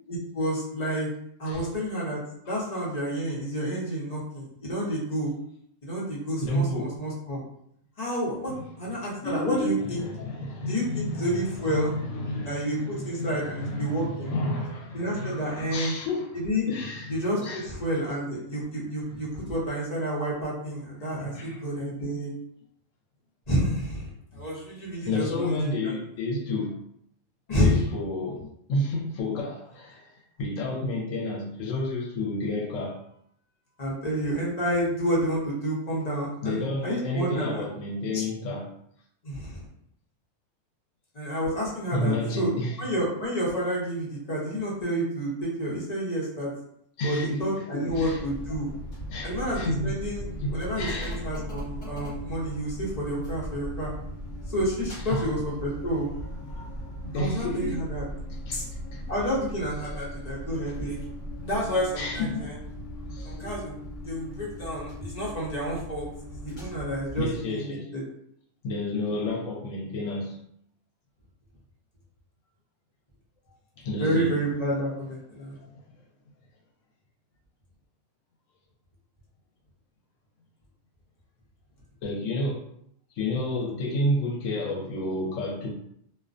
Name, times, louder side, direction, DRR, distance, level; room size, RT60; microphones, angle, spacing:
voice 1, 0.1-1.1 1.4-2.2 2.4-5.3 5.8-7.4 8.0-10.0 10.7-11.9 12.4-14.3 14.9-15.9 16.3-16.7 17.1-22.3 23.5-25.9 27.5-27.8 33.8-37.7 38.1-38.2 39.2-39.6 41.1-42.5 42.8-46.5 47.0-48.7 49.2-50.2 50.5-53.9 54.5-56.1 57.1-58.0 58.5-58.6 59.1-61.0 61.4-62.6 63.2-63.8 64.0-68.0 74.0-75.6, equal, 35° left, -5 dB, 0.8 m, -29 dB
voice 2, 6.4-7.0 8.5-8.7 9.2-16.3 16.7-17.6 19.3-19.4 21.0-21.6 22.0-22.1 24.3-24.4 25.0-26.8 27.5-30.1 30.4-33.0 36.4-38.7 41.9-42.8 47.0-48.2 49.1-50.0 50.4-51.3 55.1-55.3 56.5-57.8 58.3-59.1 62.0-62.5 63.1-63.4 67.2-67.9 68.6-70.4 73.8-74.4 82.0-82.6 83.1-85.7, left 1 dB, 80° left, 0 dB, 1.0 m, -31 dB
sound 1, 47.9-67.5, equal, 55° left, 1.2 m, -38 dB
2.4 x 2.1 x 2.5 m, 0.71 s
omnidirectional pair, 1.3 m